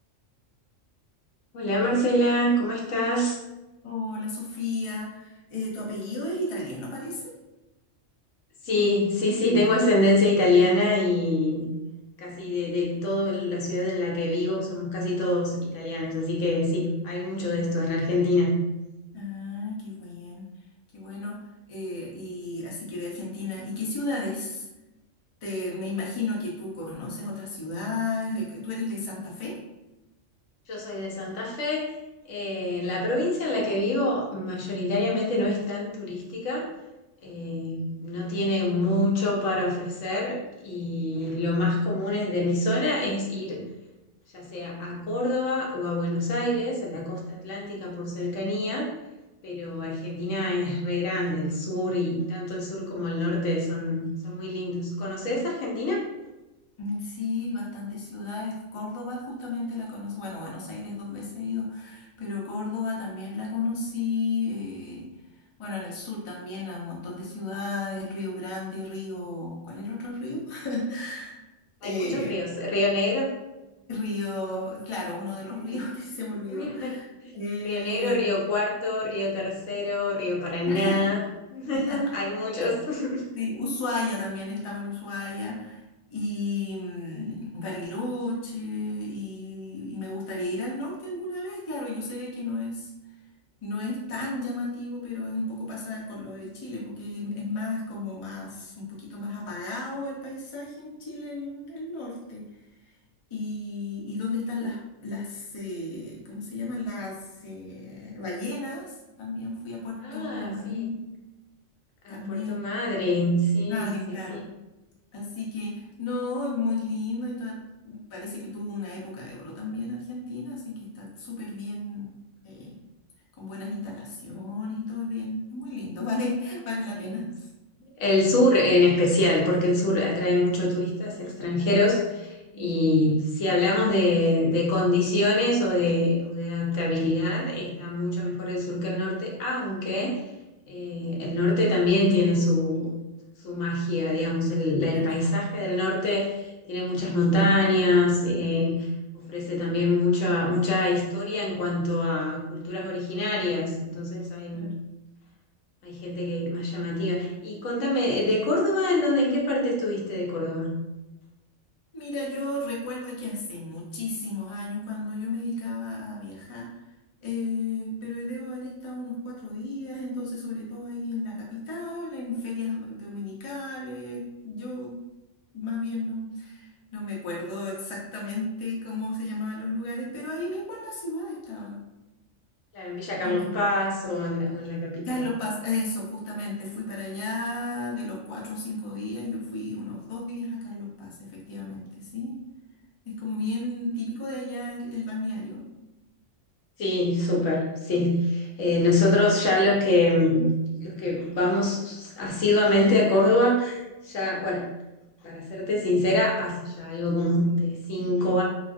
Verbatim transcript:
Hola Marcela, ¿cómo estás? Hola Sofía. Eh, ¿tu apellido es italiano, parece? Sí, sí, sí, tengo ascendencia italiana y casi de, de toda la ciudad en la que vivo somos casi todos italianos, así que sí, hay mucho de esto en Argentina. Ah, qué bueno, qué bueno. Eh, y así que de Argentina. ¿Y qué ciudades? Te, me imagino que tú conoces otras ciudades. De- ¿tú eres de Santa Fe? Yo soy de Santa Fe. Eh, la provincia en la que vivo mayoritariamente no es tan turística, eh, no tiene mucho para ofrecer y lo más común es- de mi zona es ir ya sea a Córdoba o a Buenos Aires, a la costa atlántica por cercanía, pero Argentina es re grande, el sur y tanto el sur como el norte son, son muy lindos. ¿Conoces Argentina? Mm, Sí, bastantes ciudades. Córdoba justamente la conozco. Bueno, Buenos Aires dos veces he ido, pero Córdoba también la conocí. eh, bueno, en el sur también hay un montón de ciudades. Río Grande, Río... ¿Cuál es el otro río? Hay muchos Eh, ríos, Río Negro, Río, claro, uno de los ríos que se me olvidó. Río Negro, Eh, Río Cuarto, Río Tercero, Río Paraná, hay muchos. sí, Ushuaia también estaba en Ushuaia y mm, Bariloche y, y me gustaría ir al norte alguna vez. Claro, yo sé de que no es, no es tan llamativo, pero es un poco pasa con lo de Chile, porque es, es más como más, un poquito más apagado el paisaje en Chile, el, el norte. Y, y dónde están las, las eh, ¿cómo se llaman? Las eh, ballenas. También fui a Puerto Ah, sí, Madryn, a Puerto también. Madryn, sí, Madryn, sí, claro. sí. Así que no, es muy lindo y toda- parece que tuvo una época de oro también Argentina, así que está súper bien, eh, con buenas instalaciones y todo es bien, es muy lindo, vale, vale la pena. El sur en especial, porque el sur atrae muchos turistas extranjeros y si hablamos de, de condiciones o de, o de adaptabilidad, está mucho mejor el sur que el norte, aunque eh, el norte también tiene su, su magia, digamos, el, el ¿Verdad? paisaje del norte tiene muchas montañas, eh, ofrece también mucha, mucha historia en cuanto a culturas originarias, entonces hay Claro. hay gente que más llamativa. Y contame, ¿de Córdoba en dónde, en qué parte estuviste de Córdoba? Mira, yo recuerdo que hace muchísimos años cuando yo me dedicaba a viajar, eh, pero debo haber estado unos cuatro días, entonces sobre todo ahí en la capital, en ferias dominicales, yo más bien no, no me acuerdo exactamente cómo se llamaban los lugares, pero ahí mismo en la ciudad estaba. Claro, en Villa Carlos Y Paz o en la, o en la capital. Carlos Paz, eso, justamente, fui para allá de los cuatro o cinco días, yo fui unos dos días a Carlos Paz, efectivamente, ¿sí? Es como bien típico de allá el, el balneario. Sí, súper, sí. Eh, nosotros ya los que, mm, los que vamos asiduamente a Córdoba, ya, bueno, para serte sincera, hace ya algo como de cinco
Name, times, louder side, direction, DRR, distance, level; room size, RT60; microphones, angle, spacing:
voice 1, 1.5-3.4 8.6-11.7 12.2-18.6 30.7-31.9 32.3-36.7 37.2-43.6 44.3-48.9 49.4-56.0 71.8-73.3 76.5-76.9 77.2-77.3 77.6-81.2 81.5-83.2 110.0-110.9 112.0-113.9 114.3-114.4 127.0-127.1 128.0-140.2 140.7-142.9 143.4-148.8 149.1-154.7 155.8-160.7 182.7-185.1 196.8-200.5 200.8-204.7 205.2-208.4, left 2 dB, 70° left, -2 dB, 1.0 m, -25 dB
voice 2, 3.8-7.3 19.1-20.5 20.9-21.4 21.7-24.6 25.4-29.6 56.8-65.1 65.6-71.4 71.8-72.4 73.9-77.1 77.3-78.3 80.7-81.0 81.7-82.0 82.4-82.7 83.3-85.8 86.1-92.9 93.6-102.4 103.3-111.0 112.1-112.6 113.7-114.4 115.1-117.6 117.8-122.1 122.4-122.8 123.4-127.5 132.5-132.9 144.9-145.1 154.5-154.7 161.9-166.7 167.2-175.0 175.5-181.8 183.2-183.6 185.0-192.4 193.0-195.6, left 2 dB, 35° left, -4 dB, 0.6 m, -33 dB
3.1 x 2.4 x 2.5 m, 1.0 s
omnidirectional pair, 1.4 m